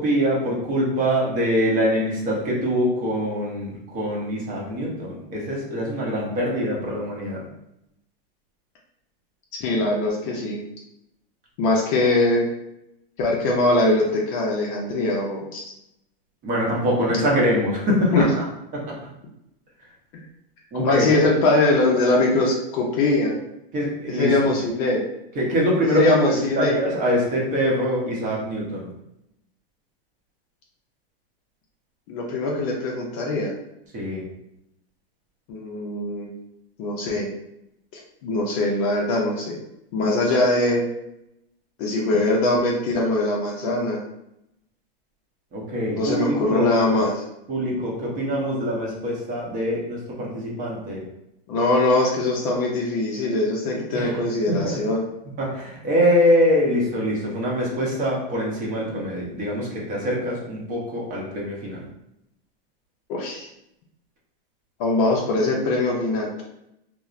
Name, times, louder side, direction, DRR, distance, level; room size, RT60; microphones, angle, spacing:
voice 1, 0.0-7.5 16.4-18.3 18.7-19.0 20.7-21.1 23.7-24.6 25.3-28.9 33.9-34.2 45.5-46.9 47.5-51.0 53.9-54.1 54.5-54.8 55.4-61.8, equal, 25° right, -3 dB, 0.7 m, -24 dB
voice 2, 9.6-10.6 11.6-12.5 13.2-15.6 17.1-17.2 18.1-18.2 20.7-23.4 24.1-25.0 25.8-26.7 32.1-33.5 35.5-36.3 36.8-37.3 38.2-39.6 39.9-40.8 41.8-44.0 46.0-47.1 51.5-55.0 63.1-63.5 64.8-66.4, left 2 dB, 35° left, -1 dB, 0.4 m, -22 dB
2.8 x 2.0 x 2.4 m, 0.83 s
supercardioid pair, 150°, 29 cm